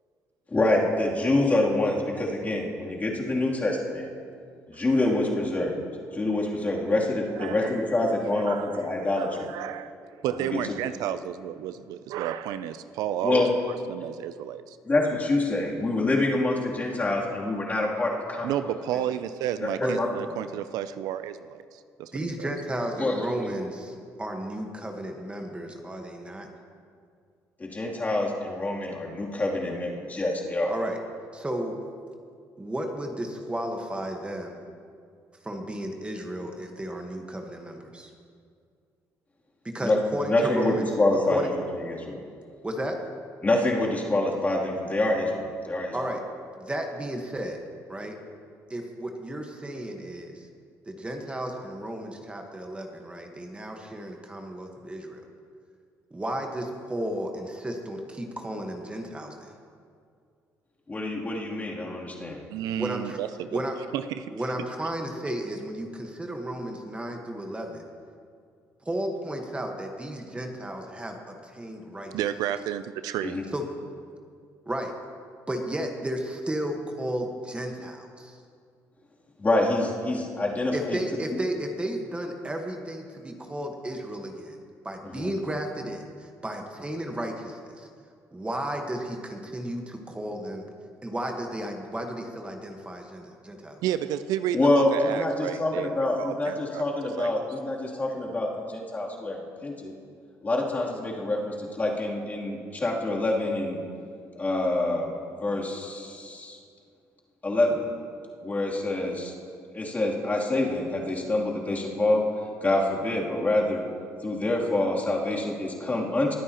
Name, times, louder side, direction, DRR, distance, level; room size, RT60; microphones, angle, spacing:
voice 1, 0.5-4.1 4.7-5.8 6.1-9.5 10.3-10.6 13.2-13.5 14.8-18.7 20.0-20.1 23.0-23.1 27.6-30.7 39.8-40.0 40.3-42.2 43.4-45.9 60.9-62.4 73.2-73.4 79.4-81.0 85.1-85.3 94.5-99.9 100.4-103.8 104.4-106.6 107.4-107.8 108.4-109.3 109.7-112.2 112.6-113.8 114.2-116.4, left 2 dB, 25° left, -4 dB, 2.9 m, -26 dB
voice 2, 7.4-7.7 8.0-9.9 10.2-13.5 13.9-14.8 18.4-22.5 62.5-63.6 63.9-64.3 72.1-73.4 93.8-95.9 96.2-96.8 97.2-97.3, right 11 dB, 80° right, 12 dB, 0.4 m, -32 dB
voice 3, 22.1-26.5 30.7-31.0 31.3-31.8 32.6-34.6 35.4-38.1 39.6-40.9 41.3-41.5 42.6-43.0 45.9-46.2 46.6-47.6 47.9-48.2 48.7-50.5 50.8-55.2 56.1-59.5 62.8-63.2 63.5-63.7 64.3-67.9 68.8-72.1 73.5-73.6 74.6-74.9 75.5-78.4 80.7-84.6 84.8-87.9 88.3-90.7 91.0-93.8, right 1 dB, 15° right, 3 dB, 1.3 m, -33 dB
22.0 x 9.3 x 3.0 m, 2.3 s
supercardioid pair, 80°, 7 cm